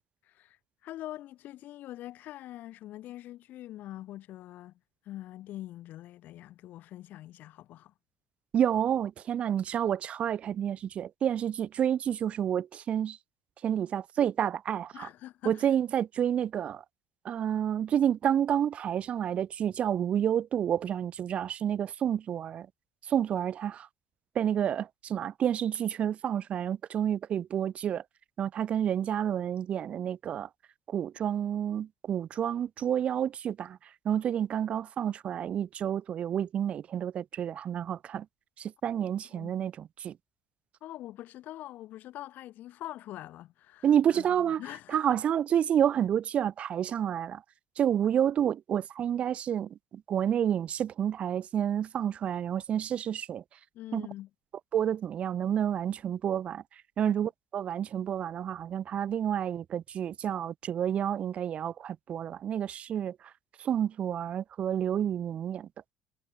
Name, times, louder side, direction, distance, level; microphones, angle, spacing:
voice 1, 0.2-4.8 5.0-7.9 14.9-15.6 39.3-39.7 40.8-45.2 53.7-54.3 57.0-57.1, left 14 dB, 50° left, 2.3 m, -44 dB
voice 2, 8.5-13.2 13.6-15.1 15.5-16.8 17.2-22.7 23.0-23.9 24.4-28.0 28.4-30.5 30.9-33.8 34.0-38.3 38.6-40.2 43.8-44.6 44.9-47.4 47.8-53.4 53.9-54.1 54.7-56.6 57.0-63.2 63.6-65.7, right 9 dB, 30° right, 0.5 m, -29 dB
cardioid pair, 175°, 4 cm